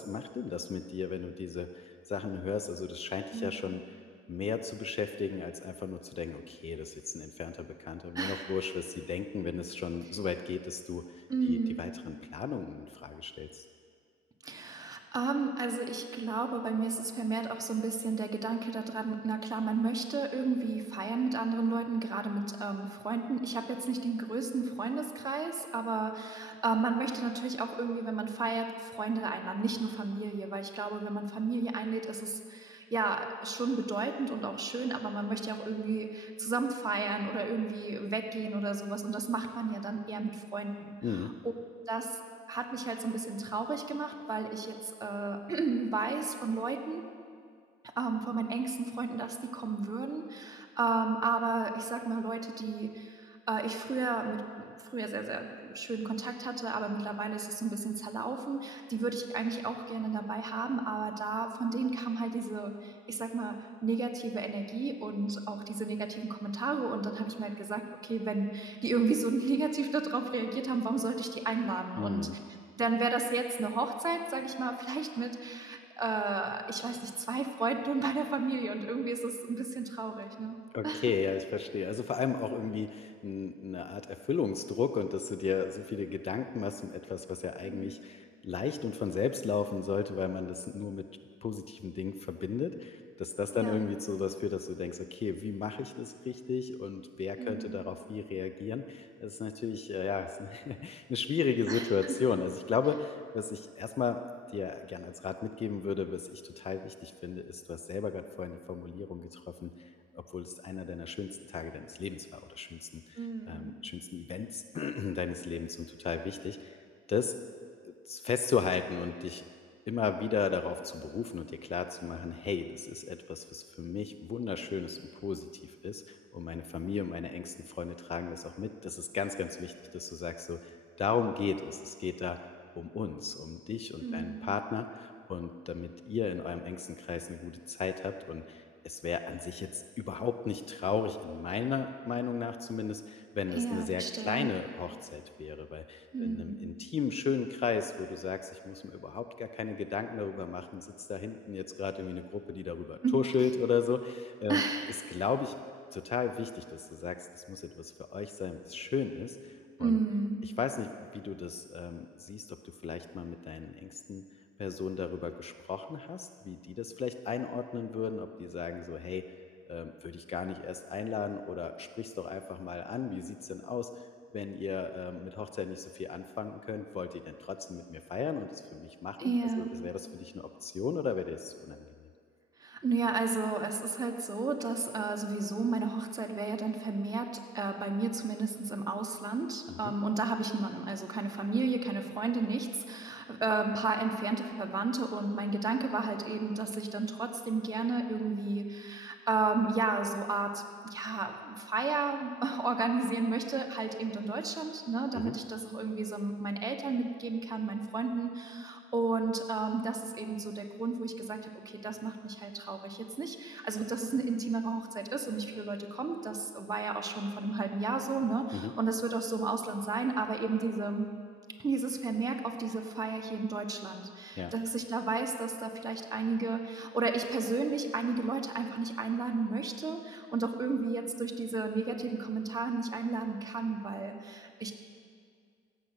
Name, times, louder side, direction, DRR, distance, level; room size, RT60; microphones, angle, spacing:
voice 1, 0.0-3.8 4.3-13.7 41.0-41.3 72.0-72.3 80.7-91.0 91.4-104.2 104.5-116.8 117.1-117.3 117.8-119.4 119.9-132.5 132.8-154.6 155.1-155.5 155.9-160.0 160.6-162.6 162.8-164.2 164.6-169.2 169.7-174.1 174.3-181.9 189.7-189.9 205.1-205.3 218.5-218.7 224.4-224.5, left 6 dB, 35° left, 10 dB, 0.5 m, -35 dB
voice 2, 3.3-3.8 8.1-8.5 11.3-11.8 14.4-41.3 41.9-42.2 42.5-47.0 48.0-72.3 72.8-80.6 80.8-81.0 87.6-87.9 93.6-93.7 97.4-97.8 101.7-101.9 113.2-113.7 134.0-134.5 143.5-144.5 146.1-146.7 153.0-153.2 154.5-154.9 159.8-160.4 179.2-179.8 182.6-221.1 221.6-234.7, right 4 dB, 20° right, 4 dB, 1.2 m, -33 dB
16.0 x 7.6 x 6.7 m, 2.1 s
cardioid pair, 110°, 17 cm